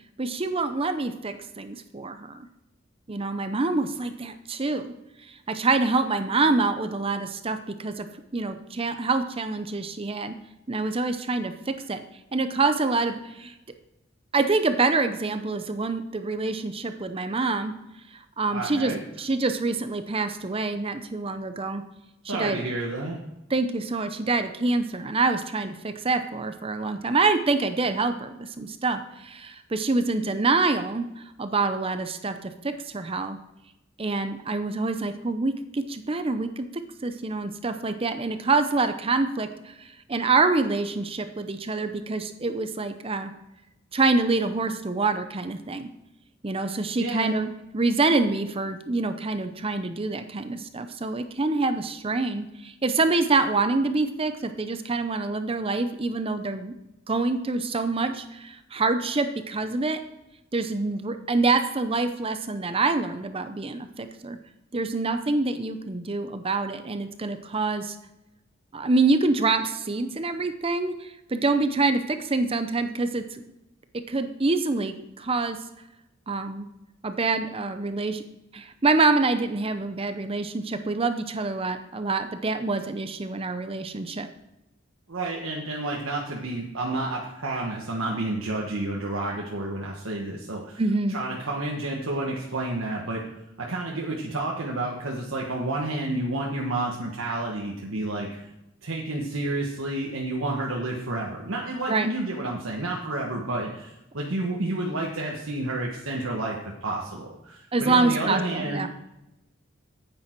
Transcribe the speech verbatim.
But she won't let me fix things for her. You know, my mom was like that too. I tried to help my mom out with a lot of stuff because of, you know, cha- health challenges she had. And I was always trying to fix it. And it caused a lot of, I think a better example is the one, the relationship with my mom. Um, she just, she just recently passed away not too long ago. She Sorry died. to hear that. Thank you so much. She died of cancer. And I was trying to fix that for her for a long time. I think I did help her with some stuff. But she was in denial about a lot of stuff to fix her health. And I was always like, well, we could get you better. We could fix this, you know, and stuff like that. And it caused a lot of conflict in our relationship with each other because it was like uh, trying to lead a horse to water kind of thing, you know. So she yeah. kind of resented me for, you know, kind of trying to do that kind of stuff. So it can have a strain. If somebody's not wanting to be fixed, if they just kind of want to live their life, even though they're going through so much hardship because of it, there's, and that's the life lesson that I learned about being a fixer. There's nothing that you can do about it, and it's going to cause, I mean, you can drop seeds and everything, but don't be trying to fix things on time because it's, it could easily cause um, a bad uh, relation. My mom and I didn't have a bad relationship. We loved each other a lot, a lot, but that was an issue in our relationship. Right, and, and like not to be, I'm not, I promise, I'm not being judgy or derogatory when I say this. So mm-hmm. trying to come in gentle and explain that, but I kind of get what you're talking about because it's like on one hand, you want your mom's mortality to be like taken seriously and you want her to live forever. Not like right. you get what I'm saying, not forever, but like you you would like to have seen her extend her life if possible. As but long as possible, hand, yeah.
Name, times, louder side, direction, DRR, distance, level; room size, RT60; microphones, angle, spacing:
voice 1, 0.2-2.5 3.1-4.9 5.3-8.1 8.3-10.3 10.7-12.0 12.3-13.5 14.3-17.7 18.4-21.8 22.2-22.6 23.5-33.4 34.0-36.6 37.0-43.3 43.9-45.9 46.4-56.7 57.1-60.0 60.5-64.4 64.7-68.0 68.7-73.4 74.1-75.6 76.3-76.7 77.0-78.2 78.5-84.3 90.8-91.2 101.9-102.1 107.7-108.9, right 3 dB, 25° right, 9 dB, 0.6 m, -26 dB
voice 2, 18.5-19.0 22.3-23.2 47.0-47.3 85.1-90.8 91.1-93.2 93.6-98.4 98.8-108.9, right 2 dB, 80° right, -2 dB, 1.4 m, -30 dB
10.0 x 8.8 x 4.6 m, 0.92 s
head